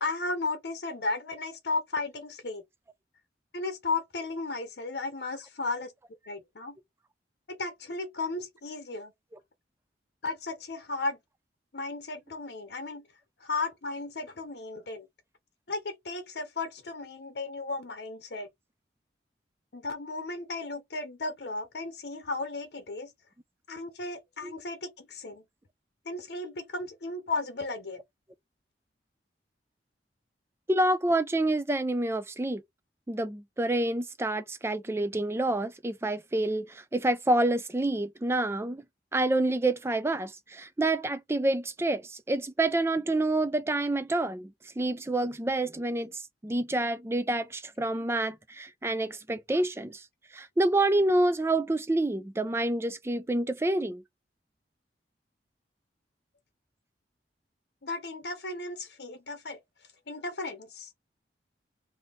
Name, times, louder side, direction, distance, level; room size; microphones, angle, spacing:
voice 1, 0.0-2.6 3.5-5.9 6.3-6.8 7.5-9.1 10.2-11.2 11.7-13.0 13.4-15.1 15.7-18.5 19.7-23.1 23.7-25.4 26.0-28.0 57.8-59.6 60.1-60.9, left 3 dB, 70° left, 0.8 m, -35 dB
voice 2, 30.7-32.6 33.1-38.8 39.1-50.0 50.3-54.0, right 2 dB, 15° right, 0.3 m, -28 dB
3.5 x 2.7 x 3.8 m
head